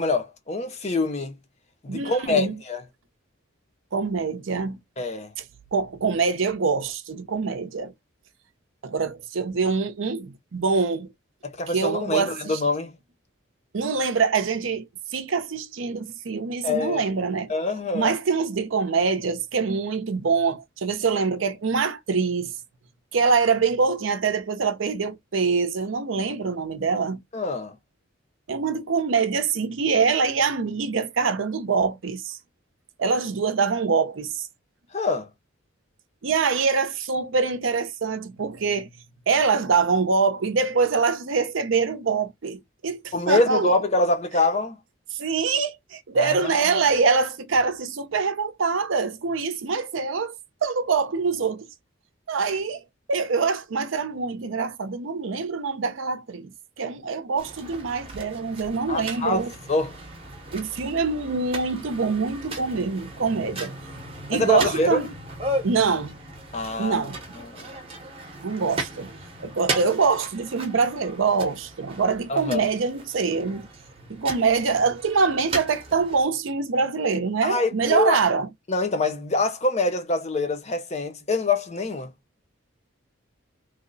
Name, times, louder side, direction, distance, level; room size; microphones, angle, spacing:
voice 1, 0.0-1.4 1.8-2.8 5.0-5.3 11.4-12.9 16.6-17.1 17.5-18.1 27.3-27.8 34.9-35.3 43.1-44.8 46.2-46.5 58.9-60.0 64.3-65.0 66.5-67.1 67.4-67.8 72.3-72.7 77.4-78.2 78.7-82.1, left 3 dB, 30° left, 0.6 m, -25 dB
voice 2, 1.9-2.6 3.9-4.8 5.4-5.5 5.7-7.9 8.8-11.1 11.7-12.6 13.7-17.5 17.9-22.5 23.1-27.2 28.5-32.4 33.0-34.5 36.2-38.9 39.3-43.7 45.2-51.7 52.3-52.8 53.1-59.5 60.5-63.7 64.3-65.1 65.6-66.2 66.8-67.2 68.4-69.1 69.4-73.7 74.1-78.5, right 5 dB, 75° right, 0.6 m, -24 dB
sound 1, 57.4-76.2, right 2 dB, 25° right, 0.7 m, -36 dB
3.0 x 2.0 x 3.9 m
head